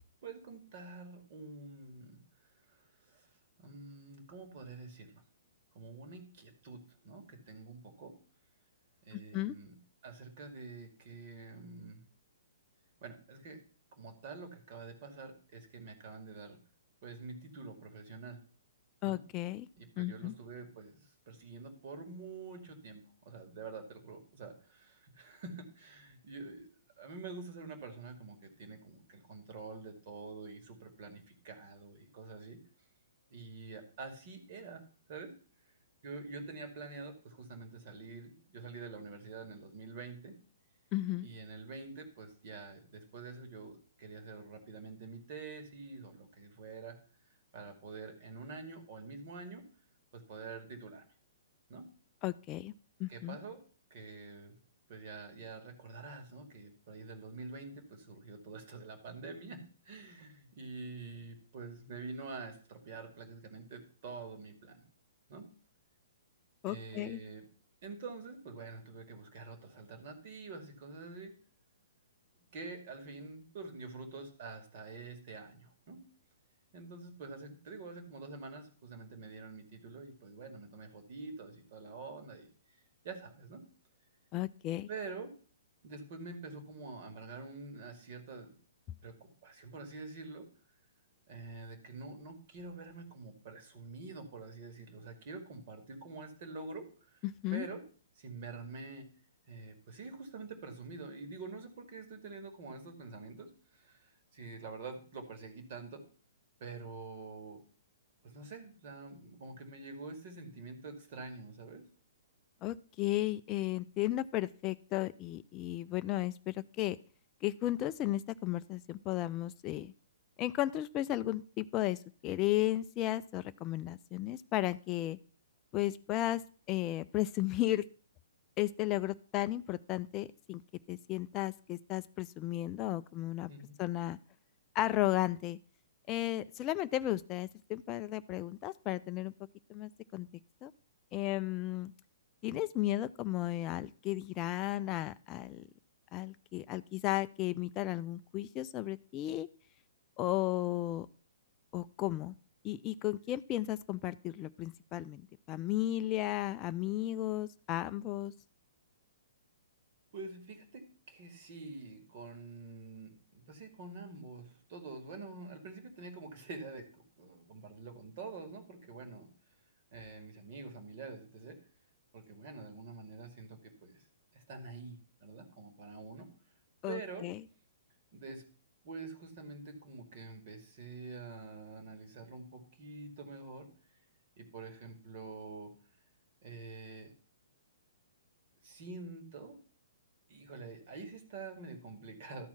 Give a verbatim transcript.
Puedes contar un... um, ¿cómo podría decirlo? Como una inquietud, ¿no? Que tengo un poco, Ujú. em, acerca de que, mm, bueno, es que como tal lo que acaba de pasar es que me acaban de dar, pues, mi título profesional, ¿no? Okey. Y pues yo lo Ujú. estuve, pues, persiguiendo por mucho tiempo, o sea, de verdad, te lo juro, o sea, yo a mí me gusta ser una persona como que tiene como que el control de todo y superplanificado y cosas así, y así era, ¿sabes? Yo yo tenía planeado, pues, justamente salir yo salí de la universidad en el dos mil veinte, Ujú. y en el veinte, pues, ya después de eso yo quería hacer rápidamente mi tesis, o lo que fuera, para poder en un año, o el mismo año, pues, poder titularme, ¿no? Okey. ¿Qué Ujú. pasó? Que, pues, ya ya recordarás, ¿no? Que por ahí del dos mil veinte, pues, surgió todo esto de la pandemia, y pues, me vino a estropear prácticamente todo mi plan, ¿no? Okey. Eh, entonces, pues bueno, tuve que buscar otras alternativas y cosas así, que al fin, pues, rindió frutos hasta este año, ¿no? Entonces, pues, hace te digo, hace como dos semanas justamente me dieron mi título y, pues, bueno, me tomé fotitos y toda la onda y ya sabes, ¿no? Okey. Pero después me empezó como a embargar una cierta preocupación, por así decirlo, eh, de que no no quiero verme como presumido, por así decirlo. O sea, quiero compartir como este logro, Ujú. pero sin verme, eh, pues sí, justamente presumido. Y digo, no sé por qué estoy teniendo como estos pensamientos, si la verdad lo perseguí tanto, pero, pues no sé, o sea, como que me llegó este sentimiento extraño, ¿sabes? Okey, eh, entiendo perfecto y y bueno, espero que que juntos en esta conversación podamos, eh, encontrar, pues, algún tipo de sugerencias o recomendaciones para que, pues, puedas, eh, presumir este logro tan importante sin que te sientas que estás presumiendo o como una Ujú. persona arrogante. Eh, solamente me gustaría hacerte un par de preguntas para tener un poquito más de contexto. Em, ¿tienes miedo como de al qué dirán, a al al que al quizá que emitan algún juicio sobre ti o o cómo? ¿Y y con quién piensas compartirlo principalmente? ¿Familia, amigos, ambos? Pues fíjate que sí, con, pues sí, con ambos, todos. Bueno, al principio tenía como que esa idea de co co compartirlo con todos, ¿no? Porque, bueno, eh, mis amigos, familiares, etcétera. Porque, bueno, de alguna manera siento que, pues, están ahí, ¿verdad? Como para uno. Pero Okey. después justamente como que empecé a analizarlo un poquito mejor y, por ejemplo, eh siento, híjole, ahí sí está medio complicado.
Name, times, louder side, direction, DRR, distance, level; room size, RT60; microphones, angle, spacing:
voice 1, 0.2-2.2 2.7-3.3 3.6-5.2 5.7-8.1 9.0-9.8 10.0-12.0 13.0-13.6 14.0-16.6 17.0-18.4 19.0-19.2 19.8-26.7 27.0-32.6 33.3-34.8 35.1-35.3 36.0-40.4 41.2-47.0 47.5-49.6 50.1-51.0 51.7-51.9 53.1-53.6 53.9-54.6 54.9-64.8 65.3-65.5 66.6-67.5 67.8-71.3 72.5-76.0 76.7-82.5 83.0-83.6 84.9-85.3 85.8-88.5 89.0-90.5 91.3-97.2 97.5-97.8 98.2-99.1 99.5-106.0 106.6-107.6 108.2-111.8 133.5-133.8 160.1-169.3 169.9-171.6 172.1-174.0 174.3-176.3 176.9-177.3 178.1-178.4 178.8-183.7 184.4-185.7 186.4-187.1 188.6-189.5 190.3-192.5, right 4 dB, 45° right, 6 dB, 2.2 m, -47 dB
voice 2, 19.0-19.7 20.0-20.3 40.9-41.3 52.2-52.7 53.0-53.4 66.6-67.2 84.3-84.9 97.4-97.7 112.6-117.0 117.4-119.9 120.4-125.2 125.7-126.4 126.7-127.8 128.6-130.6 130.9-133.5 133.8-134.2 134.8-135.6 136.1-139.3 139.7-140.3 140.6-140.7 141.1-141.9 142.4-145.6 146.1-149.5 150.2-151.1 151.7-152.3 152.6-155.2 155.5-158.3 176.8-177.4, left 15 dB, 30° left, 11 dB, 0.3 m, -34 dB
12.5 x 4.4 x 5.6 m, 0.41 s
figure-of-eight pair, 120°, 0 cm